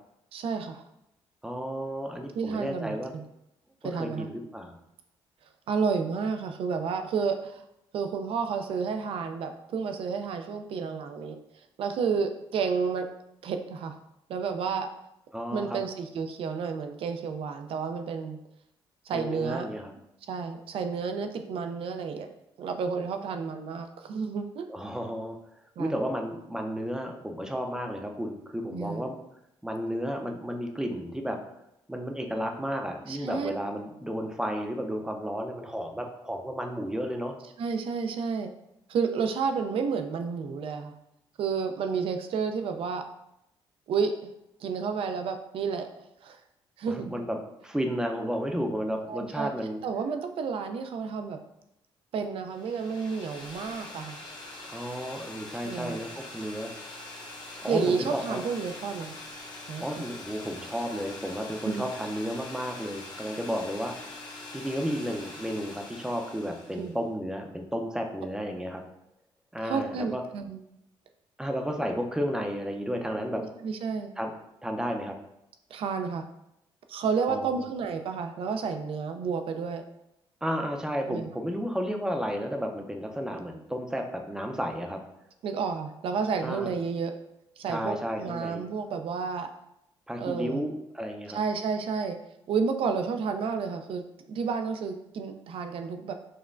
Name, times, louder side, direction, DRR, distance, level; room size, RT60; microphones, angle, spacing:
voice 1, 0.3-0.8 2.4-3.2 3.8-4.3 5.7-7.6 7.9-11.4 11.8-13.1 13.4-14.0 14.3-14.9 15.5-18.4 19.1-19.7 20.3-22.3 22.6-24.7 25.8-25.9 28.7-29.1 33.1-33.5 37.6-38.5 38.9-40.9 41.4-43.0 43.9-44.3 44.6-45.9 46.2-46.4 46.8-47.2 49.1-49.5 49.8-51.4 52.1-54.2 55.6-56.0 57.7-59.1 59.7-59.9 61.6-61.9 66.8-67.0 69.6-70.6 73.4-74.1 75.7-76.2 76.9-79.8 81.1-81.3 85.4-87.1 87.6-89.5 90.2-90.7 91.3-92.2 92.5-94.0 94.3-96.1, right 5 dB, 65° right, 6 dB, 0.4 m, -31 dB
voice 2, 1.4-3.1 3.9-4.8 15.3-15.8 19.1-19.9 24.7-25.4 25.8-29.2 29.6-31.4 31.9-37.3 46.9-47.4 47.6-49.8 54.7-56.7 57.6-58.4 59.8-64.1 64.5-68.8 69.5-70.2 71.4-73.4 74.2-74.3 74.6-75.1 77.3-77.7 80.4-85.0 86.4-86.8 87.7-88.7 90.1-91.4, equal, 5° right, 3 dB, 0.5 m, -32 dB
sound 1, 52.5-67.0, left 2 dB, 45° left, 0.8 m, -43 dB
5.2 x 2.1 x 2.5 m, 0.83 s
cardioid pair, 80°, 10 cm